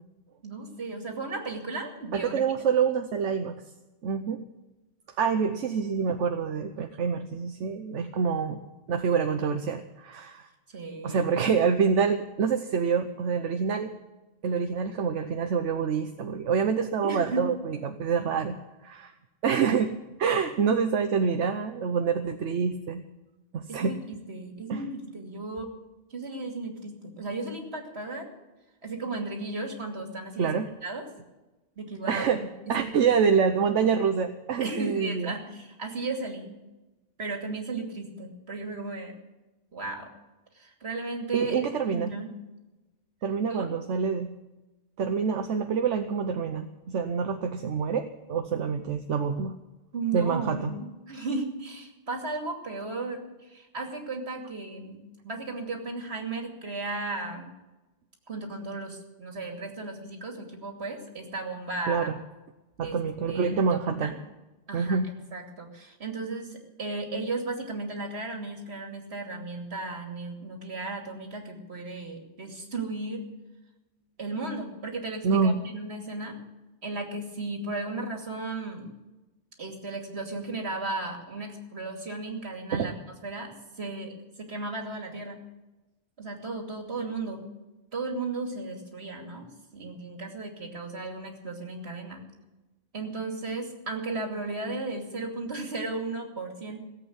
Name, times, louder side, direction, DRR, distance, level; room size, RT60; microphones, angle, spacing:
voice 1, 0.4-2.4 10.2-10.3 10.7-11.4 17.0-17.5 23.7-25.7 26.1-28.3 28.8-30.5 30.8-31.0 31.8-32.9 34.6-36.5 37.2-39.1 39.7-40.1 40.5-41.7 41.9-42.3 43.5-43.6 49.9-57.5 58.3-62.1 62.8-63.0 63.3-64.1 64.7-65.0 65.3-73.2 74.2-76.4 76.8-78.9 79.6-82.9 83.2-85.4 86.2-87.4 87.9-89.5 89.7-92.3 92.9-96.8, right 3 dB, 60° right, 2 dB, 2.9 m, -35 dB
voice 2, 2.1-3.6 4.0-4.4 5.2-8.6 8.9-10.5 11.0-13.9 14.4-18.6 18.8-19.1 19.4-19.9 20.2-23.0 23.5-23.9 24.7-24.8 30.4-30.7 32.1-32.4 32.7-35.3 41.3-42.1 43.2-44.3 45.0-49.5 50.1-50.7 61.9-62.1 62.8-64.1 64.7-65.1 75.2-75.6 82.7-82.9, right 6 dB, 80° right, 7 dB, 1.2 m, -26 dB
17.0 x 8.2 x 9.4 m, 1.1 s
omnidirectional pair, 1.2 m